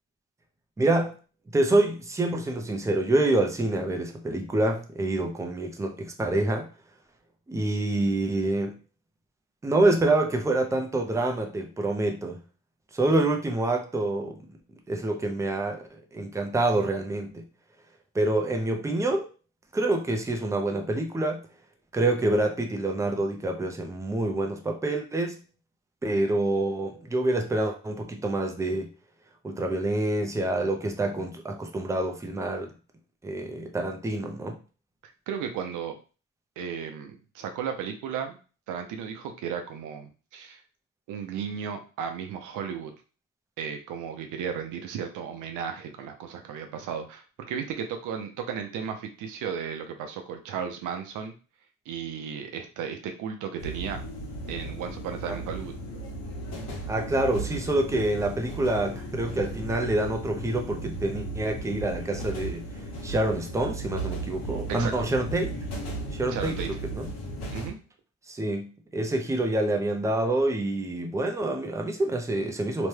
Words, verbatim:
Mira, te soy cien por ciento sincero, yo he ido al cine a ver esa película, he ido con mi ex, expareja y no me esperaba que fuera tanto drama, te prometo. Solo el último acto es lo que me ha encantado realmente. Pero en mi opinión, creo que sí es una buena película. Creo que Brad Pitt y Leonardo DiCaprio hacen muy buenos papeles, pero yo hubiera esperado un poquito más de ultraviolencia, lo que está acon- acostumbrado a filmar eh, Tarantino, ¿no? Creo que cuando em, sacó la película, Tarantino dijo que era como un guiño a mismo Hollywood, eh, como que quería rendir cierto homenaje con las cosas que había pasado. Porque viste que tocan, tocan el tema ficticio de lo que pasó con Charles Manson y este, este culto que tenía en Once Upon a Time in Hollywood. Ah, claro, sí, solo que en la película creo que al final le dan otro giro porque tenía que ir a la casa de Sharon Stone, si más no me equivoco. Ah, no, no, Exacto, Sharon Tate. Sharon Sharon Tate creo Tate. que, ¿no? Ujú. Sí, ese giro ya le habían dado y bueno, a mí, a mí se me hace, se me hizo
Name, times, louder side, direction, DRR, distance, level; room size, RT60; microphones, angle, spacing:
voice 1, 0.8-1.2 1.5-6.7 7.5-8.8 9.6-12.4 12.9-14.4 14.9-15.8 16.1-17.4 18.1-19.3 19.7-21.4 21.9-25.4 26.0-28.9 29.4-32.7 33.2-34.6 55.3-55.4 56.9-62.6 63.0-65.5 66.2-67.1 68.3-72.9, right 2 dB, 10° right, 3 dB, 0.5 m, -27 dB
voice 2, 35.3-36.0 36.6-38.4 38.7-40.6 41.1-42.9 43.6-51.3 51.9-54.0 54.5-55.7 64.8-65.1 66.3-66.7 67.5-67.8, right 7 dB, 85° right, 5 dB, 0.6 m, -34 dB
sound 1, 53.6-67.7, right 2 dB, 60° left, 1.0 m, -36 dB
2.9 x 2.2 x 3.2 m, 0.35 s
cardioid pair, 90°, 30 cm